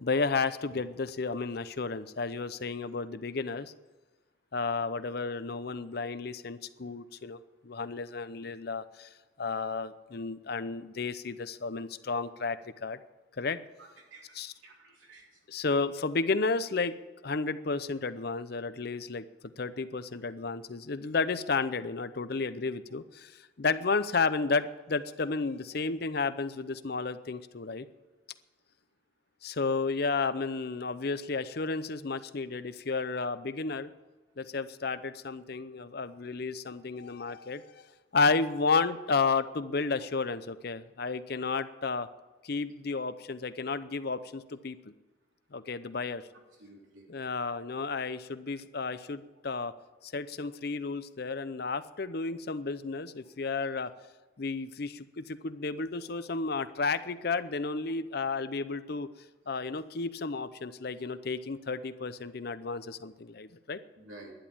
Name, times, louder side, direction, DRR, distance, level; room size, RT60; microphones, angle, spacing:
voice 1, 0.0-3.7 4.5-9.1 9.4-13.0 13.4-13.6 14.3-14.5 15.5-17.0 17.2-19.3 19.6-23.3 23.6-27.9 29.4-33.9 34.4-37.6 38.1-42.1 42.4-44.8 45.5-46.2 47.1-49.7 50.0-53.9 54.4-59.1 59.5-63.8, left 4 dB, 50° left, 13 dB, 0.6 m, -32 dB
voice 2, 13.8-15.3 46.6-47.1 64.0-64.3, right 2 dB, 85° right, -1 dB, 3.5 m, -52 dB
11.5 x 10.5 x 8.8 m, 1.2 s
head